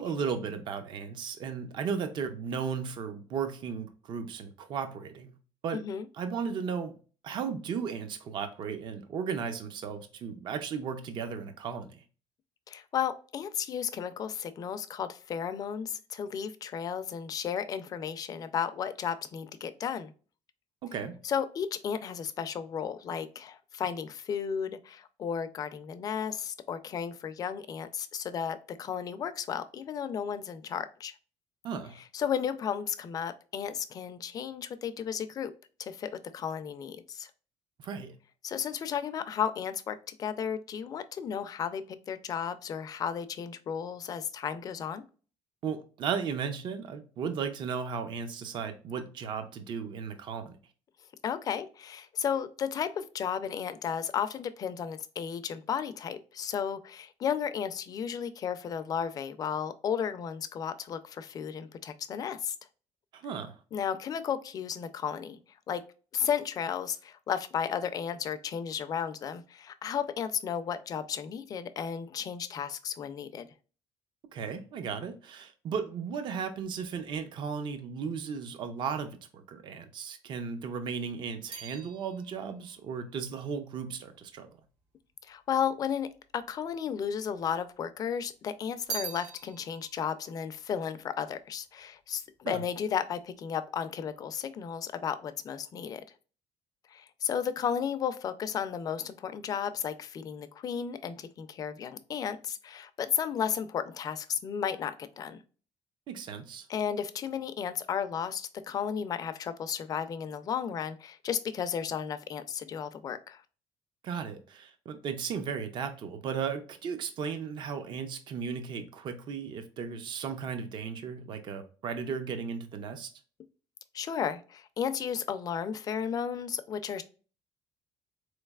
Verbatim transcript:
A little bit about ants, and I know that they're known for working groups and cooperating, but hmm I wanted to know, how do ants cooperate and organize themselves to actually work together in a colony? Well, ants use chemical signals called pheromones to leave trails and share information about what jobs need to get done. Okay. So each ant has a special role, like finding food, or guarding the nest, or caring for young ants so that the colony works well, even though no one's in charge. Huh. So when new problems come up, ants can change what they do as a group to fit what the colony needs. Right. So, since we're talking about how ants work together, do you want to know how they pick their jobs or how they change roles as time goes on? Well, now that you mention it, I would like to know how ants decide what job to do in the colony. Okay, so the type of job an ant does often depends on its age and body type. So, younger ants usually care for their larvae, while older ones go out to look for food and protect the nest. Huh. Now, chemical cues in the colony, like scent trails left by other ants or changes around them, help ants know what jobs are needed and change tasks when needed. Okay, I got it. But what happens if an ant colony loses a lot of its worker ants? Can the remaining ants handle all the jobs, or does the whole group start to struggle? Well, when an, a colony loses a lot of workers, the ants that are left can change jobs and then fill in for others. S- And Huh. they do that by picking up on chemical signals about what's most needed. So the colony will focus on the most important jobs like feeding the queen and taking care of young ants, but some less important tasks might not get done. Makes sense. And if too many ants are lost, the colony might have trouble surviving in the long run just because there's not enough ants to do all the work. Got it. Well, they seem very adaptable, but uh, could you explain how ants communicate quickly if there's some kind of danger, like a predator getting into the nest? Sure, ants use alarm pheromones, which are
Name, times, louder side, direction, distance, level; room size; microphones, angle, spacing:
voice 1, 0.0-5.3 5.6-5.8 6.1-6.9 7.2-12.0 20.8-21.2 31.6-32.0 37.8-38.2 45.6-50.6 63.1-63.6 74.3-84.5 92.5-92.6 106.1-106.7 114.0-123.1, right 6 dB, 50° right, 0.5 m, -35 dB
voice 2, 5.7-6.1 12.7-20.1 21.2-31.1 32.1-35.5 35.8-37.3 38.4-45.0 51.2-62.5 63.7-65.4 65.7-65.8 66.1-73.5 85.3-86.1 86.3-96.0 96.9-105.4 106.7-113.4 123.9-127.0, left 8 dB, 35° left, 0.4 m, -34 dB
sound 1, 80.6-85.0 85.7-86.5 86.8-88.0 88.3-91.8 92.1-92.6, right 5 dB, 75° right, 1.4 m, -44 dB
3.9 x 3.2 x 2.3 m
cardioid pair, 155°, 10 cm